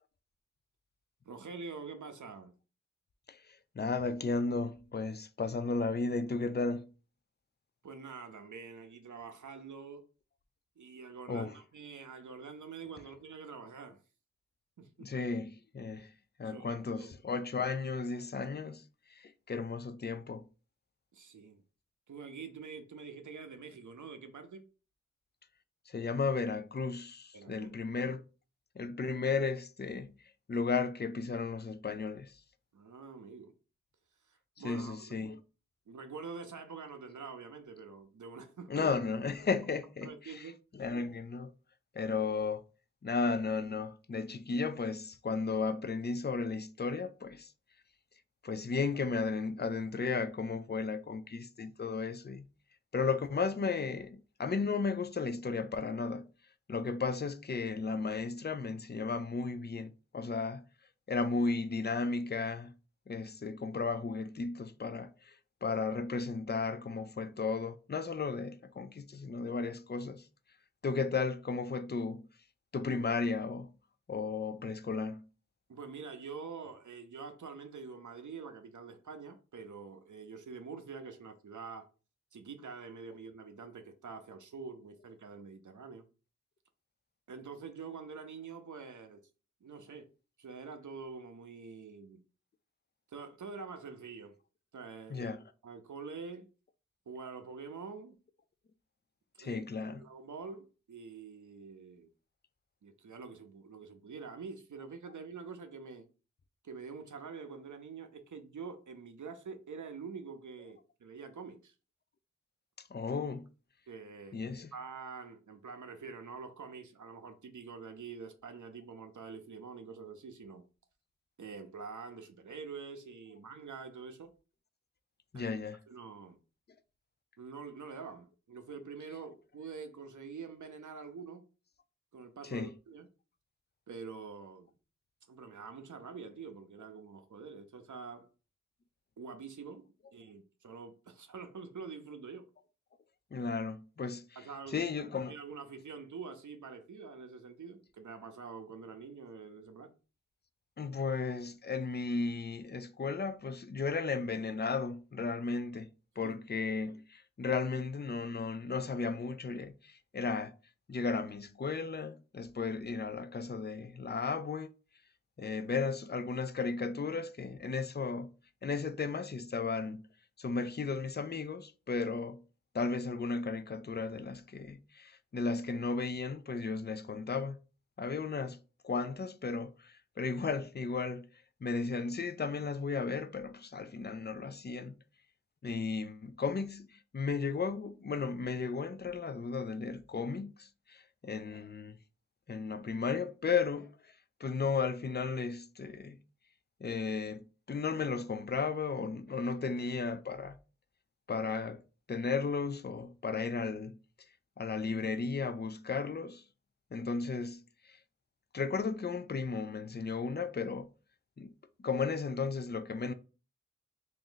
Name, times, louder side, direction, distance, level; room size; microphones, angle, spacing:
voice 1, 1.2-2.5 7.8-10.0 10.8-14.0 14.8-15.1 16.4-17.1 21.1-21.6 22.1-24.6 27.3-28.0 32.7-33.5 34.3-35.0 35.9-38.9 40.0-40.6 75.7-81.9 82.3-86.1 87.3-89.2 89.6-90.1 90.4-92.2 93.1-94.4 94.7-95.4 95.6-96.5 97.1-98.2 99.3-102.1 102.8-106.1 106.6-111.7 113.9-120.6 121.4-124.3 125.3-125.6 125.9-126.4 127.4-131.4 132.1-133.1 133.9-134.7 135.3-138.3 139.2-142.4 144.4-144.8 145.3-149.9 156.2-156.3, right 5 dB, 85° right, 0.6 m, -46 dB
voice 2, 3.8-6.9 11.3-11.5 15.0-16.1 16.4-18.8 19.1-20.4 25.9-28.2 28.8-30.1 30.5-32.3 34.6-35.4 38.7-41.5 41.9-42.7 43.0-47.5 48.4-52.5 52.9-56.3 56.7-60.6 61.1-62.7 63.1-65.4 65.6-70.3 70.8-72.2 72.7-73.7 74.1-75.2 95.1-95.4 99.4-100.0 112.9-113.5 114.3-114.7 125.3-125.8 132.5-132.7 143.3-144.3 144.7-145.3 150.8-155.9 156.2-160.5 160.9-164.7 165.4-168.3 168.6-170.0 170.4-172.4 172.7-177.6 178.0-178.6 178.8-181.3 181.6-185.0 185.6-192.0 192.5-193.9 194.4-196.2 196.8-200.6 201.3-201.8 202.1-204.0 204.6-206.4 206.9-208.0 208.5-210.9 211.4-211.5 211.8-213.1, left 4 dB, 35° left, 0.4 m, -34 dB
3.0 x 2.6 x 3.8 m
wide cardioid pair, 50°, 29 cm